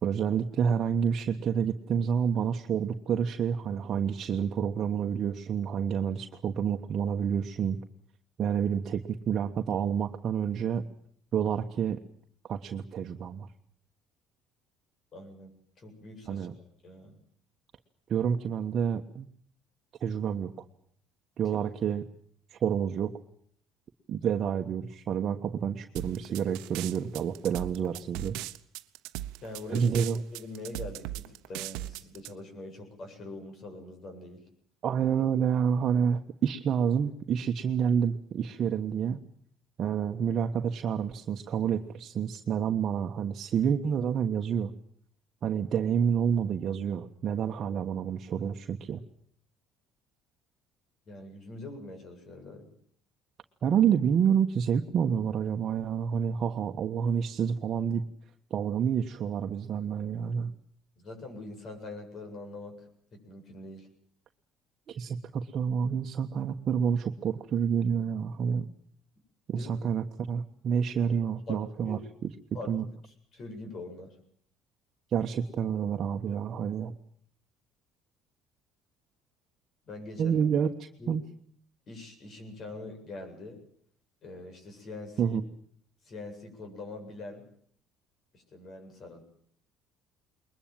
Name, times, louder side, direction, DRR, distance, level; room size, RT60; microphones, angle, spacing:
voice 1, 0.0-7.8 8.4-10.8 11.3-12.0 12.4-13.5 16.3-16.5 18.1-19.3 20.0-20.6 21.4-22.0 22.5-23.1 24.1-28.4 29.7-30.2 34.8-39.2 39.8-44.7 45.4-49.0 53.6-58.0 58.5-60.5 64.9-68.7 69.5-72.3 72.7-72.8 75.1-76.9 80.2-81.2 85.2-85.4, right 7 dB, 50° right, 3 dB, 1.4 m, -28 dB
voice 2, 15.1-15.5 15.8-17.2 29.4-29.9 30.3-34.5 51.1-52.7 61.0-63.9 69.5-69.9 71.5-71.6 71.9-72.0 72.5-74.2 79.8-80.4 81.0-81.2 81.9-83.6 84.2-85.4 86.0-87.5 88.3-89.2, left 2 dB, 45° left, 5 dB, 7.9 m, -43 dB
sound 1, 26.0-32.3, right 16 dB, 85° right, 1.0 m, -38 dB
22.0 x 21.0 x 9.0 m, 0.62 s
cardioid pair, 110°, 0 cm